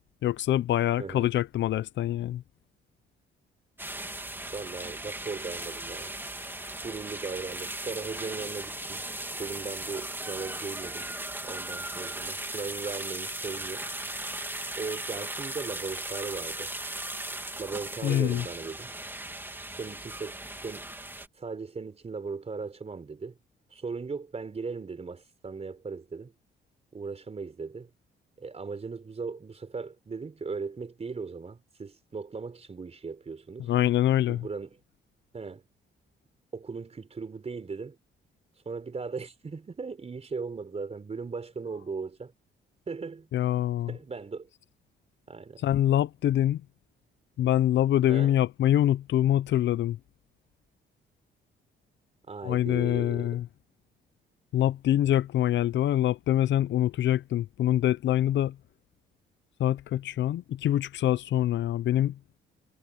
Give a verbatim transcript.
Yoksa bayağı Hı. kalacaktım o dersten yani. Vallahi bak orada anladım yani. Sorumlu davrandım. Sonra hocanın yanına gittim. Dedim ben bu sınava girmedim. Ondan sonra sınavı vermeyi söylüyor. O Gelsin'de laboratuvarı vardı. Laboratuvarı hmm. verin bana dedi. Senin için çok, sen, sadece senin için laboratuvarı açamam dedi. Sorun yok, ben girerim dedim, asistanla yaparız dedim. Uğraşamayız dedi. E, amacınız bu, bu sefer dedim ki öğretmek değil o zaman. Siz notlamak için bu işi yapıyorsunuz. Aynen öyle. Buranın, he, okulun kültürü bu değil dedim. Sonra bir daha da iyi şey olmadı zaten. Bölüm başkanı oldu o hoca. Ya ben de aynen. Sen lab dedin. Ben lab ödevimi he. yapmayı unuttuğumu hatırladım. Haydi. Lab deyince aklıma geldi var ya, lab demesen unutacaktım. Bunun deadline'ı da saat kaç şu an? İki buçuk saat sonra ya. Benim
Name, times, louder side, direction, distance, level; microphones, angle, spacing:
voice 1, 0.2-2.4 18.0-18.4 33.6-34.5 43.3-44.0 45.6-46.6 47.4-50.0 52.4-53.5 54.5-58.6 59.6-62.2, left 12 dB, 65° left, 0.6 m, -25 dB
voice 2, 1.0-1.3 4.5-6.2 6.8-9.0 9.4-11.1 11.4-13.9 14.8-16.7 17.6-18.9 19.7-20.9 21.4-23.4 23.7-26.3 26.9-27.9 28.4-33.7 34.3-34.8 35.3-35.6 36.5-38.0 38.7-42.3 42.9-43.3 43.9-44.5 45.3-45.6 48.1-48.4 52.3-53.4, right 4 dB, 30° right, 4.1 m, -38 dB
sound 1, 3.8-21.3, right 1 dB, 10° right, 2.8 m, -37 dB
cardioid pair, 90°, 20 cm